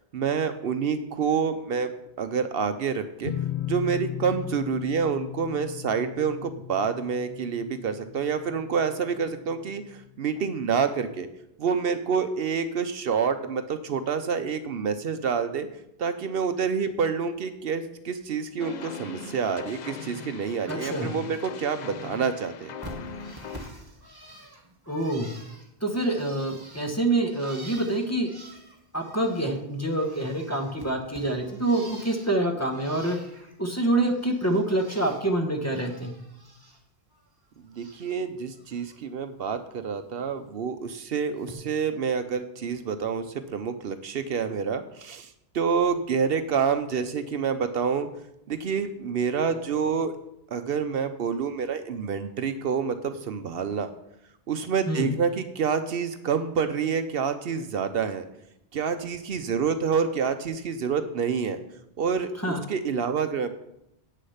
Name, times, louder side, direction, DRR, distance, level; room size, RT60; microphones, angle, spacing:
voice 1, 0.1-1.9 2.2-3.3 3.6-11.3 11.6-15.7 16.0-22.8 37.6-48.1 48.5-50.1 50.5-53.9 54.5-58.2 58.7-61.6 62.0-63.5, right 6 dB, 70° right, 9 dB, 0.9 m, -28 dB
sound 1, 3.2-8.8, left 12 dB, 85° left, 1.2 m, -36 dB
sound 2, 18.6-23.7, left 5 dB, 55° left, 0.6 m, -40 dB
voice 2, 20.7-21.1 24.9-25.3 25.8-28.3 28.9-33.2 33.6-36.2 54.9-55.1 62.4-62.6, right 1 dB, 15° left, 2 dB, 1.1 m, -26 dB
Bird, 22.8-29.6 29.9-32.4 32.7-33.6 33.9-35.2 35.5-36.8 37.1-38.2 38.5-39.0 40.3-40.4 41.4-41.5, right 1 dB, 20° right, 1.3 m, -47 dB
8.5 x 6.7 x 5.6 m, 0.82 s
omnidirectional pair, 1.1 m